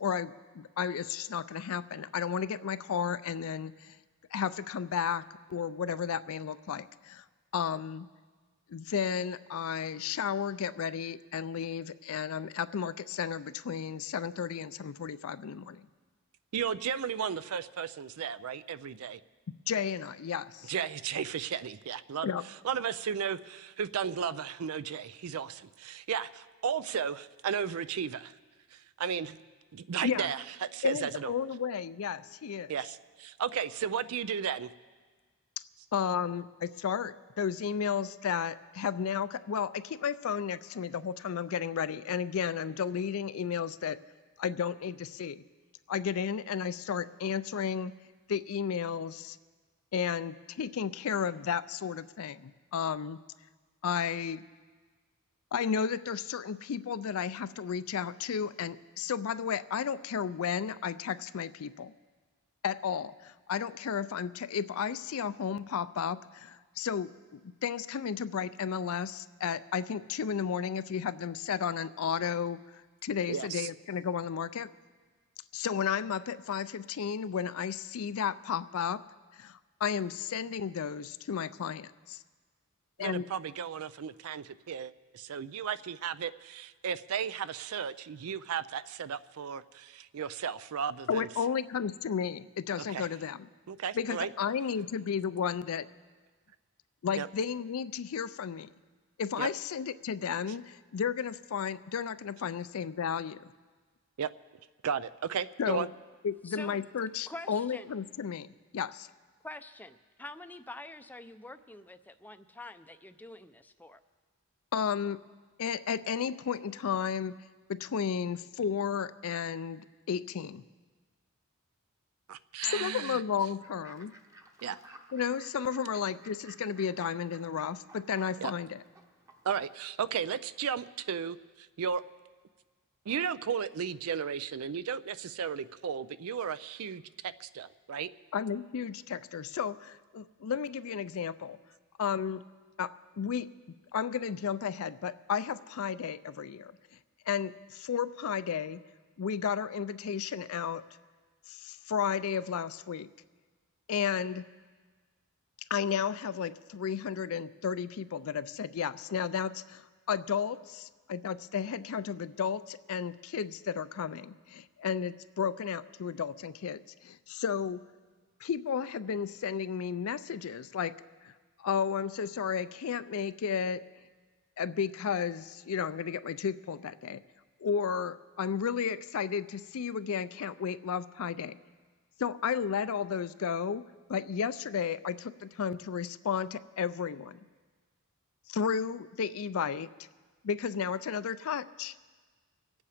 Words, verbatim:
or I, I, it's just not going to happen. I don't want to get in my car and then have to come back, or whatever that may look like. Um, then I shower, get ready, and leave, and I'm at the Market Center between seven thirty and seven forty-five in the morning. You're generally one of the first persons there, right? Every day. Jay and I, yes. Jay, Jay Fischetti, yeah. A lot, yep. of, a lot of us who know, who've done Glover know Jay. He's awesome. Yeah, also an overachiever. I mean, right yeah. there, that says as an all the way, yes, he is. Yes. Okay, so what do you do then? Um, I start those emails that have now, well, I keep my phone next to me the whole time I'm getting ready. And again, I'm deleting emails that I don't need to see. I get in and I start answering the emails and taking care of that sort of thing. Um, I I know that there's certain people that I have to reach out to. And so, by the way, I don't care when I text my people at all. I don't care if I'm, t if I see a home pop up. So things come into Bright M L S at, I think, two in the morning. If you have them set on an auto, today's yes. the day it's going to go on the market. So when I'm up at five fifteen, when I see that pop up, I am sending those to my clients. And I'm probably going off on a tangent here. So you actually have it, if they have a search, you have that set up for yourself rather than... Oh, it only comes to me. It doesn't okay. go to them. Okay, Because right. I need to be the one that, like, yep. they need to hear from me. If yep. I send it to them, they're going to find, they're not going to find the same value. Yep. Got it. Okay. So, go on. It, the, so my search question. only comes to me. Yes. Question. How many buyers are you working with at one time that you're doing this for? Um, at, at any point in time, between four and eighteen. Some of them are long term. Yeah. You know, some of them are like, this is going to be a diamond in the rough, but then I find yeah. it. All right. Okay. Let's jump to your... You don't call it lead generation, and you don't necessarily call, but you are a huge texter, right? I'm a huge texter. So let me give you an example. Um, uh, we, I'm going to jump ahead, but I have Pi Day every year. And for Pi Day, we got our invitation out Friday of last week. And I now have like three hundred thirty people that have said yes. Now that's adults. That's the head count of adults and kids that are coming. And it's broken out to adults and kids. So people have been sending me messages like, oh, I'm so sorry, I can't make it because, you know, I'm going to get my tooth pulled that day. Or I'm really excited to see you again, can't wait, love Pi Day. So I let all those go. But yesterday I took the time to respond to everyone through the Evite, because now it's another touch.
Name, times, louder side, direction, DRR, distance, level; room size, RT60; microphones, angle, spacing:
voice 1, 0.0-4.0 4.3-5.2 5.5-7.2 7.5-8.1 8.7-15.9 19.7-20.7 22.2-22.4 30.0-30.3 30.8-32.7 35.9-44.0 44.4-45.4 45.9-47.9 48.3-49.4 49.9-53.2 53.8-54.4 55.5-61.9 62.6-72.6 73.0-74.7 75.5-79.0 79.4-82.2 83.0-83.3 91.1-93.5 93.9-95.9 97.0-98.7 99.2-103.5 105.6-105.9 106.2-108.5 108.7-109.1 114.7-115.2 115.6-117.3 117.7-120.6 122.7-124.1 125.1-128.8 138.3-141.6 142.0-142.4 142.8-142.9 143.2-143.5 143.9-146.7 147.3-148.8 149.2-150.8 151.5-153.1 153.9-154.5 155.7-159.8 160.1-167.8 168.4-170.9 171.2-171.3 171.6-173.8 174.6-177.2 177.6-181.6 182.2-183.8 184.1-187.4 188.5-189.9 190.4-191.9, left 7 dB, 65° left, 15 dB, 0.4 m, -33 dB
voice 2, 16.5-19.2 20.7-22.3 22.6-28.3 28.7-29.4 29.7-30.4 30.7-31.3 32.7-34.7 73.3-73.7 83.0-91.3 92.9-93.1 93.7-94.3 97.2-97.3 99.4-99.5 104.2-104.3 104.8-105.9 122.3-123.2 124.6-124.8 128.4-128.5 129.4-132.0 133.1-138.1, right 7 dB, 75° right, 16 dB, 0.4 m, -34 dB
voice 3, 106.4-106.8 107.3-107.9 109.4-114.0, left 2 dB, 10° left, 10 dB, 0.5 m, -46 dB
Fowl / Bird, 123.6-129.8, right 1 dB, 15° right, 0.9 m, -56 dB
25.0 x 8.6 x 5.0 m, 1.4 s
head